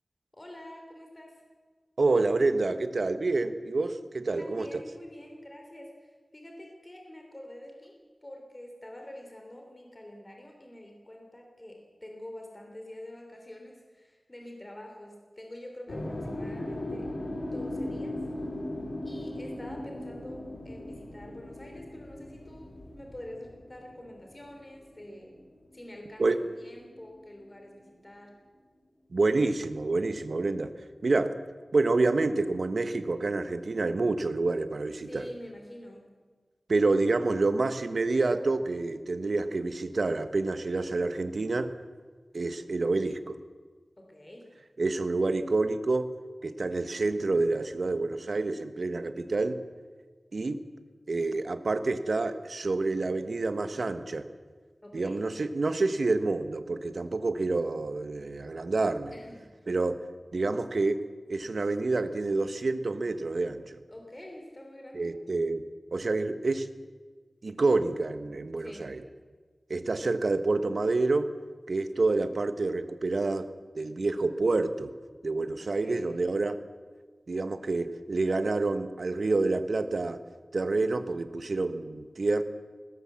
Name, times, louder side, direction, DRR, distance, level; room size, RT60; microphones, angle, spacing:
voice 1, 0.3-1.4 4.4-7.9 8.2-17.1 17.4-18.2 19.0-25.4 25.7-28.3 35.0-36.1 44.0-44.5 54.8-55.2 59.1-59.4 63.9-65.1 68.6-68.9 75.6-76.2, left 1 dB, 25° left, 2 dB, 3.6 m, -46 dB
voice 2, 2.0-4.7 26.2-26.4 29.1-30.7 31.0-31.4 31.7-35.3 36.7-41.7 42.3-43.4 44.8-46.1 46.4-49.6 50.3-50.6 51.1-54.3 54.9-59.1 59.7-60.0 60.3-61.0 61.3-63.8 64.9-65.6 65.9-66.7 67.4-69.0 69.7-71.3 71.7-73.5 73.7-74.9 75.2-76.6 77.3-80.2 80.5-82.4, right 3 dB, 70° right, 10 dB, 1.3 m, -28 dB
sound 1, 15.9-26.0 26.3-27.9, left 1 dB, 60° left, 4.3 m, -38 dB
20.0 x 17.5 x 7.7 m, 1.4 s
wide cardioid pair, 85°, 0 cm